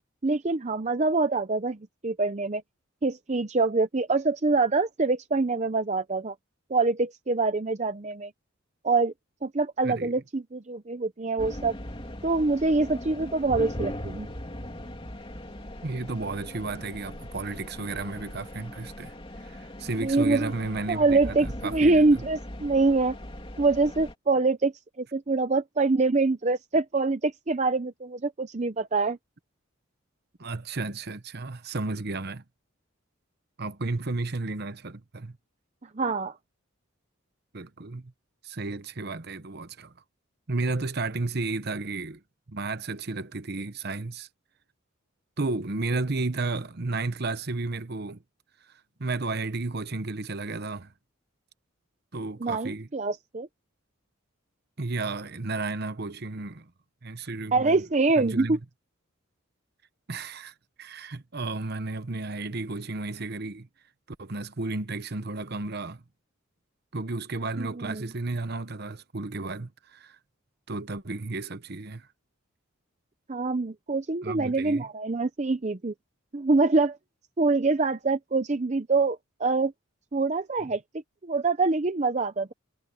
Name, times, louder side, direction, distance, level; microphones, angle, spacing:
voice 1, 0.2-2.6 3.0-6.3 6.7-8.3 8.8-9.1 9.4-11.7 12.2-14.3 20.0-20.5 20.9-23.2 23.6-29.2 35.8-36.4 52.4-53.5 57.5-58.6 67.6-68.0 73.3-75.9 76.3-77.0 77.4-79.7 80.1-80.8 81.2-82.5, right 3 dB, 35° right, 0.6 m, -25 dB
sound 1, 11.4-24.1, left 1 dB, 25° left, 2.9 m, -39 dB
voice 2, 15.8-22.2 30.4-32.4 33.6-35.4 37.5-38.1 38.4-39.9 40.5-42.2 42.5-44.3 45.4-48.2 49.0-50.9 52.1-52.9 54.8-56.7 57.0-57.8 58.2-58.6 60.1-63.7 64.2-66.0 66.9-70.2 70.7-72.1 74.2-74.9 80.6-80.7, right 3 dB, 50° right, 1.0 m, -33 dB
head